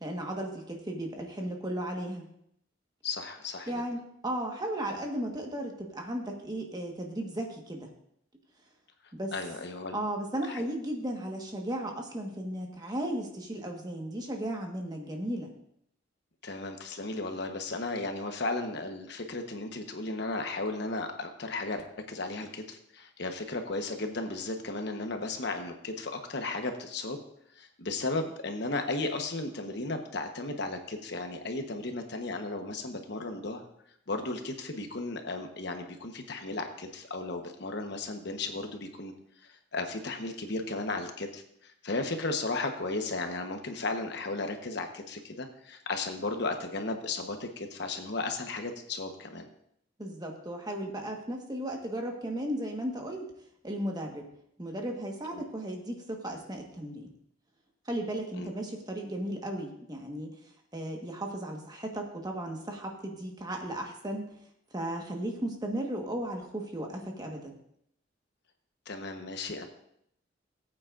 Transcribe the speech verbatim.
لإن عضلة الكتف بيبقى الحمل كلّه عليها. صح، صح يعني جدًا. آه، حاول على قد ما تقدر تبقى عندك إيه، آآ تدريب ذكي كده. أيوه، بس أيوه. هو ال آه، بس أنا ح أحييك جدًا على الشجاعة أصلًا في إنك عايز تشيل أوزان، دي شجاعة منّك جميلة. تمام، تسلمي لي والله، بس أنا يعني هو فعلًا ال فكرة إن أنتِ بتقولي إن أنا أحاول إن أنا أكتر حاجة أركّز عليها الكتف، هي فكرة كويسة جدًا، بالذات كمان إن أنا باسمع إنه الكتف أكتر حاجة بتتصاب، بسبب إن أنا أي أصلًا تمرينة بتعتمد على الكتف، يعني أي تمرينة تانية أنا لو مثلًا باتمرّن ضهر، برضه الكتف بيكون آمم، يعني بيكون في تحميل على الكتف، أو لو باتمرّن مثلًا بنش برضه بيكون آآ في تحميل كبير كمان على الكتف، فهي فكرة الصراحة كويسة، يعني أنا ممكن فعلًا أحاول أركّز على الكتف كده، عشان برضه أتجنب إصابات الكتف، عشان هو أسهل حاجة تتصاب كمان. بالضبط، وحاول بقى في نفس الوقت جرّب كمان زي ما أنت قُلت المُدرِّب، المُدرِّب إمم، هيساعدك وهيدّيك ثقة أثناء التمرين. خلّي بالك أنت إمم، ماشي في طريق جميل أوي، يعني آآ يحافظ على صحتك، وطبعًا الصحة بتدّيك عقل أحسن، فخلّيك مستمر واوعى الخوف يوقّفك أبدًا. تمام ماشي.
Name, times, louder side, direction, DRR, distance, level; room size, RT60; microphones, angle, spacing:
voice 1, 0.0-2.2 3.7-7.9 9.1-9.3 9.9-15.5 50.0-53.3 53.6-54.3 54.6-57.1 57.8-60.3 60.7-64.3 64.7-67.6, right 1 dB, 20° right, 2 dB, 1.4 m, -35 dB
voice 2, 3.0-3.8 9.3-10.0 10.5-10.7 16.4-27.2 27.5-33.6 34.1-39.1 39.4-49.5 55.2-55.4 58.4-58.5 68.9-69.7, left 2 dB, 60° left, 5 dB, 1.1 m, -35 dB
19.0 x 8.6 x 2.5 m, 0.73 s
head